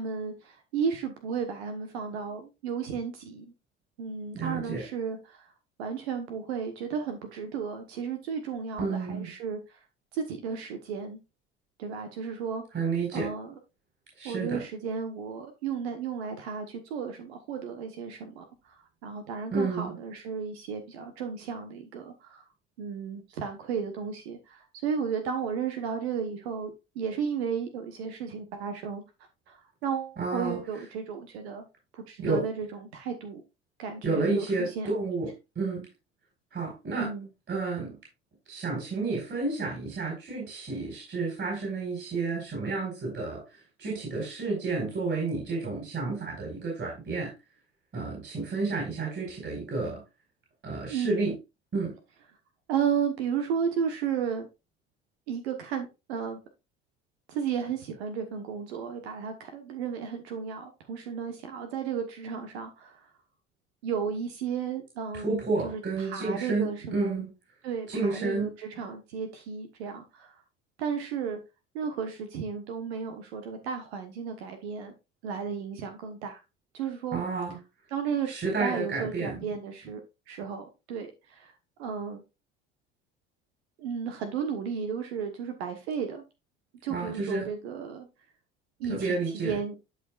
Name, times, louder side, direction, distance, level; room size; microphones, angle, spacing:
voice 1, 0.0-3.5 4.0-5.5 5.8-9.6 10.1-11.2 11.8-12.6 13.1-13.5 14.2-22.4 22.8-29.0 29.5-31.6 31.9-33.4 33.8-34.9 37.0-37.3 50.9-51.2 52.7-54.5 55.3-56.4 57.3-63.1 63.8-67.2 67.6-70.4 70.8-71.4 71.7-74.9 75.2-76.4 76.7-77.2 77.9-80.0 80.3-81.5 81.8-82.2 83.8-86.2 86.8-88.1 88.8-89.8, right 6 dB, 80° right, 1.2 m, -34 dB
voice 2, 4.3-4.8 8.8-9.3 12.7-13.3 14.2-14.6 19.5-19.9 30.2-30.6 32.2-32.4 34.0-35.3 35.5-35.9 36.5-37.1 37.5-37.9 38.5-43.4 43.8-47.3 47.9-50.0 50.6-51.3 51.7-51.9 65.1-67.3 67.9-68.5 77.1-77.5 78.3-79.4 86.9-87.5 88.9-89.6, right 3 dB, 40° right, 4.7 m, -30 dB
11.5 x 5.0 x 2.4 m
hypercardioid pair, 70°, 32 cm